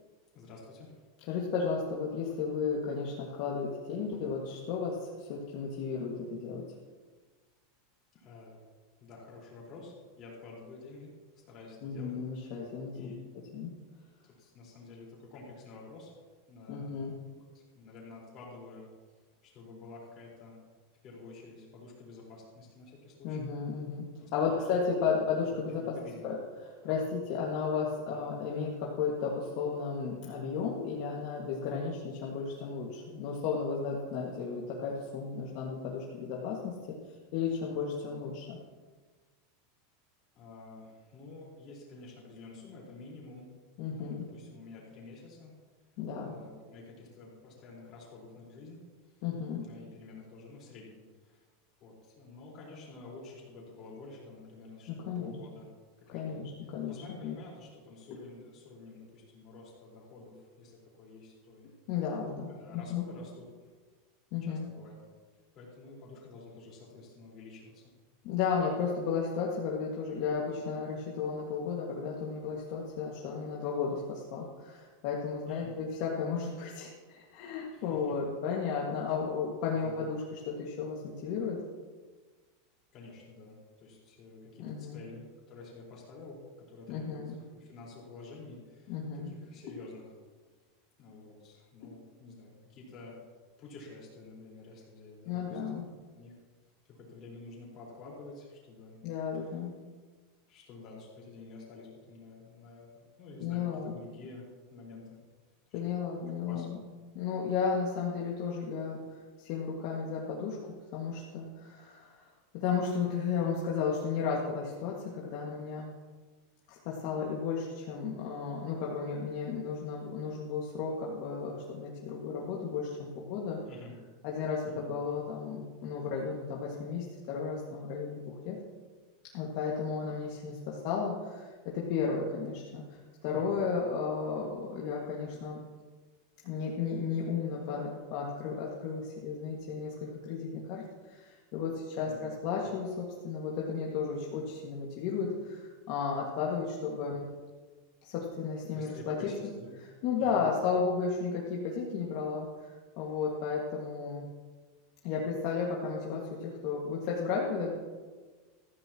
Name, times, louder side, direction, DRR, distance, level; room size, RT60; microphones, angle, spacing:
voice 1, 0.3-1.0 8.1-8.6 9.0-11.1 11.5-12.2 12.4-13.2 14.4-16.1 16.5-17.1 17.5-18.9 19.4-20.6 21.0-23.5 24.5-24.6 25.7-26.3 28.1-28.3 40.3-43.5 44.0-45.5 46.2-48.8 49.6-51.4 51.8-55.7 56.0-56.5 56.9-61.7 62.5-63.5 64.4-65.0 65.5-67.9 75.4-75.8 77.7-78.1 79.7-80.0 82.9-90.1 91.0-93.2 93.6-95.6 96.1-96.3 96.9-99.0 99.4-99.5 100.5-105.2 105.7-105.9 106.4-106.7 123.7-124.0 124.7-125.3 133.3-133.7 142.0-142.2 142.7-142.8 148.7-149.7 150.2-150.5, left 3 dB, 30° left, -4 dB, 4.6 m, -50 dB
voice 2, 1.3-6.6 11.8-13.1 13.5-13.7 16.7-17.1 23.2-24.1 24.3-26.0 26.2-26.3 26.8-36.8 37.3-38.6 43.8-44.2 46.0-46.3 49.2-49.6 54.9-55.4 56.1-57.3 61.9-62.5 62.9-63.0 64.3-64.7 68.2-81.6 84.6-85.0 86.9-87.3 88.9-89.3 95.3-95.9 99.0-99.7 103.4-103.9 105.7-106.8 107.1-109.0 109.4-112.2 112.5-115.9 116.7-123.6 124.2-128.6 129.3-133.0 133.2-135.6 136.4-147.3 148.0-149.3 150.0-152.7 153.0-154.3 155.0-157.7, left 5 dB, 50° left, -3 dB, 2.0 m, -34 dB
15.0 x 14.5 x 3.0 m, 1.4 s
supercardioid pair, 165°, 0 cm